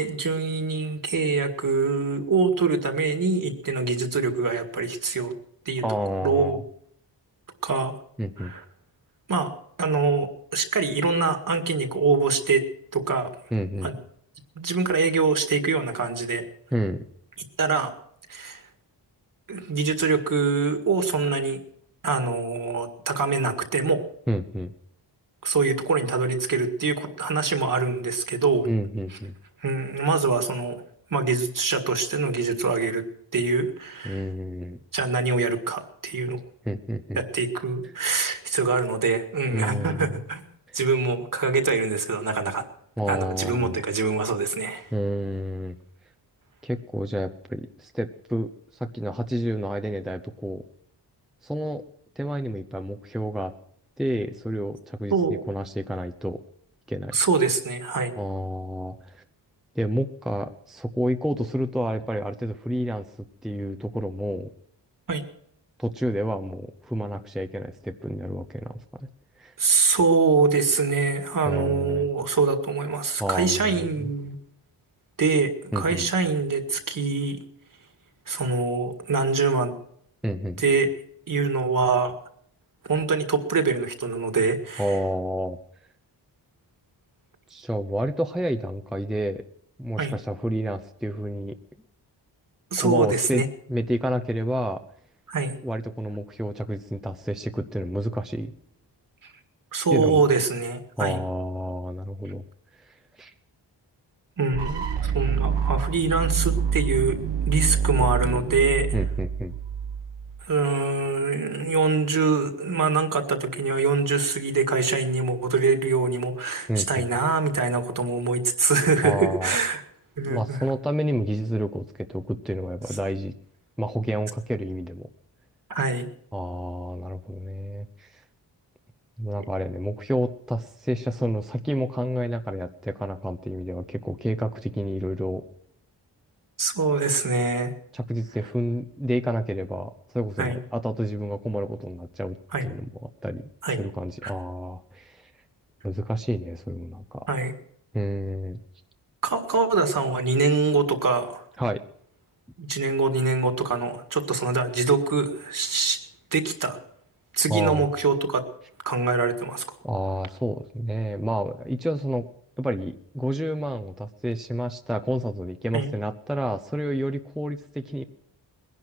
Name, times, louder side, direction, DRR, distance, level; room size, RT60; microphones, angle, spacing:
voice 1, 0.0-5.3 5.7-5.8 6.2-6.6 7.6-8.0 8.4-8.6 9.3-9.5 9.8-12.6 12.9-13.3 13.8-14.0 14.6-16.4 17.6-17.9 18.3-18.6 19.5-21.6 22.0-24.0 25.4-28.7 29.6-30.8 31.1-33.0 33.3-34.3 34.9-36.4 37.2-40.5 40.7-42.6 43.1-44.9 55.1-55.4 57.1-58.1 65.1-65.2 69.6-74.4 75.2-77.4 78.3-79.7 80.6-80.9 81.3-82.2 82.9-84.9 90.0-90.1 92.7-93.5 95.3-95.6 99.2-99.3 99.7-101.2 104.4-107.2 107.5-108.9 110.4-119.8 120.2-120.6 125.7-126.1 136.6-137.7 140.4-140.6 142.5-142.7 143.6-143.9 144.2-144.3 147.3-147.5 149.2-151.4 152.6-156.0 156.3-156.8 157.3-158.4 158.8-159.6 165.7-165.9, right 4 dB, 50° right, 6 dB, 1.9 m, -24 dB
voice 2, 5.8-6.6 8.2-8.5 13.5-14.0 16.7-17.0 24.3-24.7 28.7-29.4 34.0-34.8 36.6-37.2 39.5-40.2 40.7-40.8 43.0-43.8 44.9-45.8 46.6-50.6 51.4-51.8 52.2-53.5 54.0-55.1 55.5-56.4 56.9-57.2 58.2-59.2 59.7-63.1 63.4-64.5 65.8-68.7 69.4-69.5 71.4-72.1 73.2-74.1 75.7-76.0 80.2-80.6 84.8-85.6 87.5-89.4 89.8-91.5 92.8-93.4 93.7-94.8 95.6-98.5 99.9-100.2 101.0-102.4 102.8-103.3 108.9-109.5 116.7-117.0 119.0-119.6 120.2-123.3 123.8-125.1 126.3-128.2 129.2-135.4 137.9-142.4 142.6-142.9 143.2-143.4 143.8-145.3 145.8-147.2 147.9-148.6 151.6-151.8 157.5-157.9 159.8-162.2 162.6-168.0, equal, ahead, 6 dB, 0.6 m, -29 dB
sound 1, 104.5-110.5, right 7 dB, 70° right, 1.3 m, -26 dB
21.0 x 11.0 x 6.2 m, 0.66 s
wide cardioid pair, 160°, 43 cm